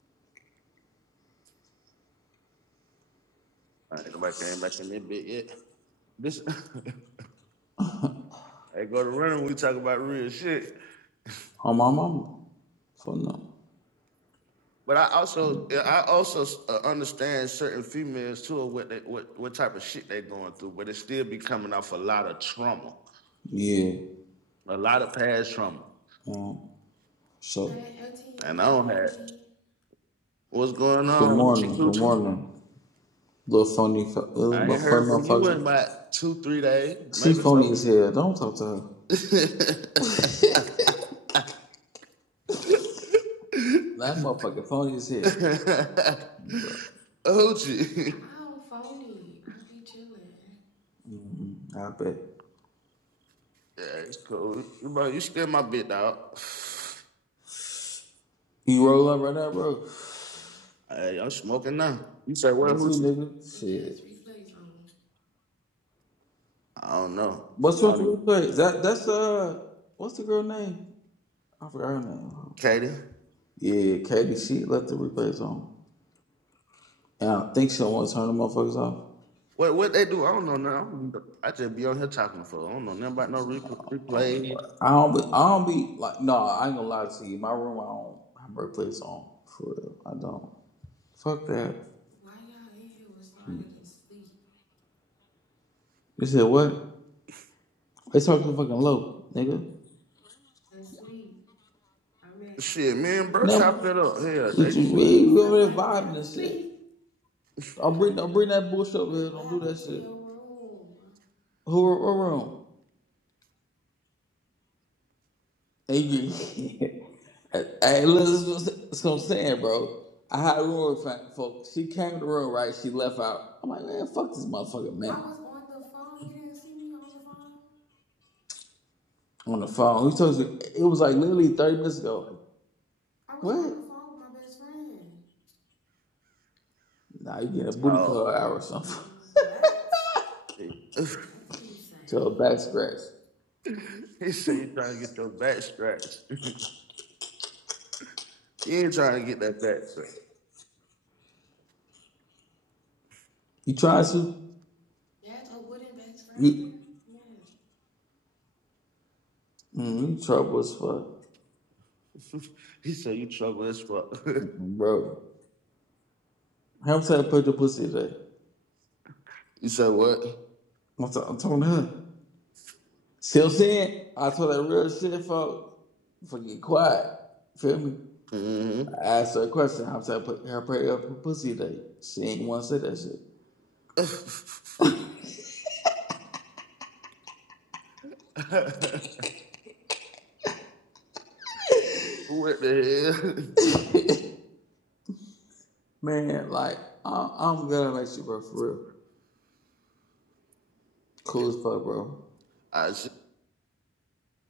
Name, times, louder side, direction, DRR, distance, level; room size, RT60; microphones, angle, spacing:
voice 1, 3.9-5.6 6.2-6.8 8.7-11.0 11.3-11.5 14.9-22.9 24.7-25.8 28.4-29.1 30.5-32.2 34.5-37.7 39.1-39.8 41.3-41.4 42.6-43.2 43.5-44.3 45.2-46.2 46.5-46.9 47.2-48.1 53.8-57.0 60.9-62.0 62.3-62.9 66.8-67.4 67.8-68.1 72.6-73.0 79.6-84.6 97.3-97.4 102.6-104.7 107.6-107.7 137.8-138.2 140.6-141.3 143.6-146.5 148.0-148.1 148.7-150.1 162.3-162.4 162.8-164.4 169.3-170.3 178.3-178.9 184.0-184.8 188.0-189.0 191.6-191.7 192.3-193.5 202.7-203.1, right 4 dB, 50° right, 13 dB, 0.8 m, -26 dB
voice 2, 7.8-8.5 11.6-12.3 13.0-13.4 23.5-24.0 26.3-26.6 27.4-27.7 31.2-32.4 33.5-35.5 37.1-38.8 40.0-40.9 42.5-42.7 44.0-45.3 46.6-46.7 51.1-52.2 57.5-58.0 58.7-60.6 62.6-63.9 67.6-69.6 70.0-70.8 71.6-72.5 73.6-75.6 77.2-78.9 84.1-84.3 84.8-88.1 88.5-89.2 89.5-90.4 91.2-91.7 93.5-93.6 96.2-96.7 98.1-99.0 99.3-99.6 103.4-103.6 104.5-106.4 107.8-110.0 111.7-112.5 115.9-116.9 117.5-119.9 120.3-125.1 128.5-128.6 129.5-132.2 133.4-133.7 137.2-139.1 139.4-140.2 141.5-141.6 142.1-143.1 144.5-144.6 146.4-146.7 147.2-147.8 148.6-148.7 153.7-154.3 156.4-156.5 159.7-161.0 164.4-165.1 166.8-168.1 171.0-171.9 173.2-173.9 174.2-175.6 176.3-177.0 177.6-177.9 178.9-183.2 184.8-185.9 190.4-190.6 191.4-192.4 193.6-194.2 196.0-196.8 197.0-198.8 201.3-202.1, left 1 dB, 20° left, 8 dB, 0.9 m, -25 dB
voice 3, 27.6-29.4 48.1-50.6 60.3-60.6 63.5-64.9 79.8-80.3 92.2-94.3 100.7-101.3 102.2-102.6 103.0-104.0 104.3-106.7 107.7-108.0 108.9-111.2 125.0-127.7 133.3-135.2 139.0-139.8 141.1-142.8 155.2-156.8 157.1-157.5, left 1 dB, 85° left, 4 dB, 4.1 m, -43 dB
25.0 x 9.0 x 5.8 m, 0.73 s
head